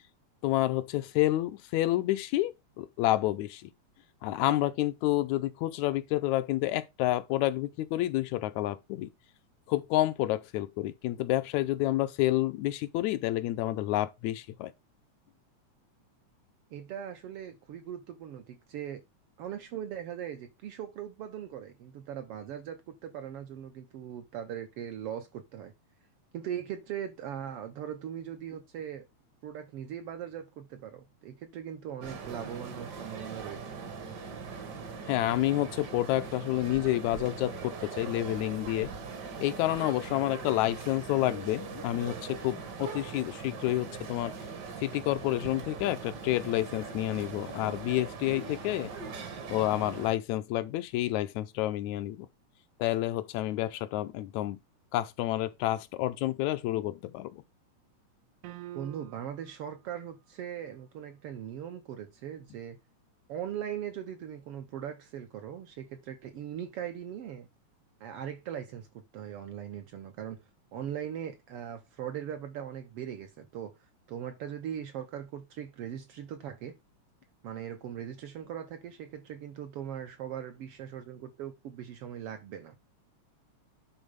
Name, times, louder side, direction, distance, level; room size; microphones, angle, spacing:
voice 1, 0.4-3.7 4.2-9.1 9.7-14.7 35.1-38.9 39.4-44.3 44.8-48.9 49.5-52.3 52.8-54.6 54.9-57.4, left 15 dB, 80° left, 1.9 m, -29 dB
voice 2, 16.7-19.0 19.4-25.7 26.3-29.0 29.4-33.6 58.7-62.8 63.3-67.5 68.0-70.4 70.7-73.7 74.1-76.8 77.4-82.7, right 9 dB, 65° right, 1.6 m, -40 dB
sound 1, 32.0-50.1, right 5 dB, 50° right, 1.4 m, -41 dB
sound 2, 58.4-59.5, right 13 dB, 85° right, 2.2 m, -45 dB
10.5 x 3.9 x 5.2 m
omnidirectional pair, 3.4 m